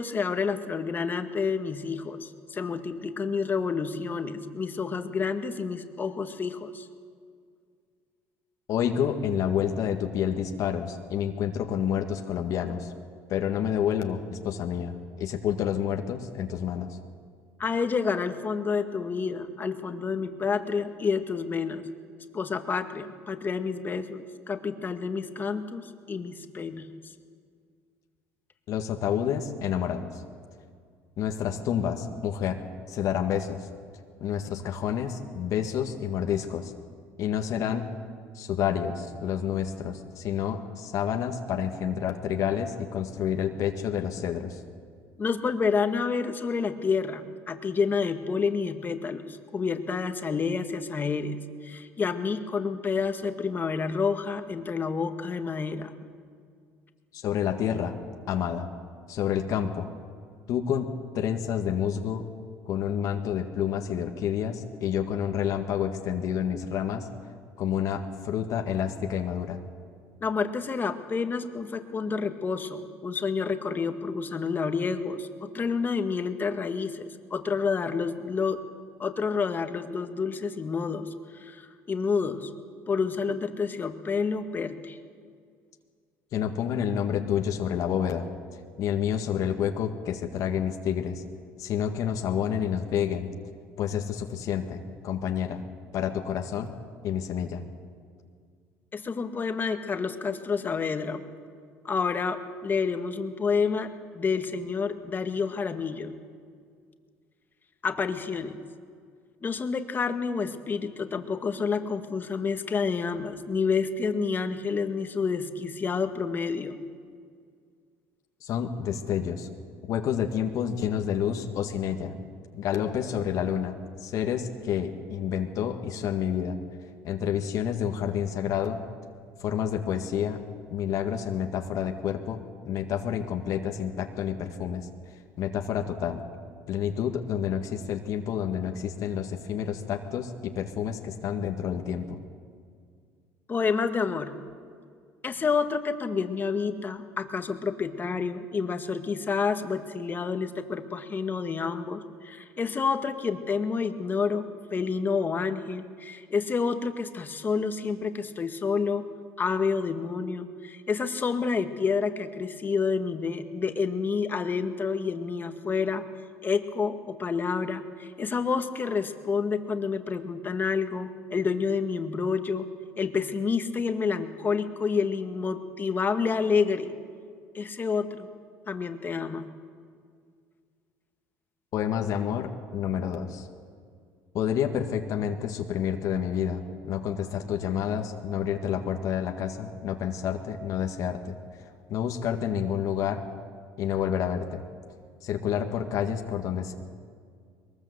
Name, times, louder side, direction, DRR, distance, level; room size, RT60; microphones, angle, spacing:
voice 1, 0.0-6.9 17.6-21.9 22.3-26.9 45.2-51.4 51.6-55.9 70.2-78.6 79.0-82.5 82.9-85.0 98.9-101.2 101.8-106.1 107.8-108.6 109.4-116.8 143.5-144.3 145.2-159.1 159.4-166.0 166.4-172.7 173.0-176.9 177.5-178.3 178.7-179.4, left 5 dB, 30° left, 8 dB, 1.8 m, -29 dB
voice 2, 8.7-12.9 13.3-17.0 28.7-30.2 31.2-32.6 32.9-33.6 34.2-36.7 37.2-37.8 38.4-44.6 57.1-57.9 58.3-58.7 59.1-59.9 60.5-60.9 61.1-62.2 62.7-67.1 67.6-69.6 86.3-88.3 88.8-91.2 91.6-93.3 93.8-95.6 95.9-96.7 97.0-97.6 118.4-119.5 119.9-122.2 122.5-126.6 127.0-128.8 129.4-130.4 130.7-132.4 132.7-134.9 135.4-136.2 136.7-142.2 181.7-183.5 184.3-191.4 191.9-193.2 193.8-194.6 195.2-196.7, left 9 dB, 60° left, 4 dB, 1.8 m, -29 dB
22.0 x 20.0 x 8.1 m, 2.1 s
supercardioid pair, 90°, 6 cm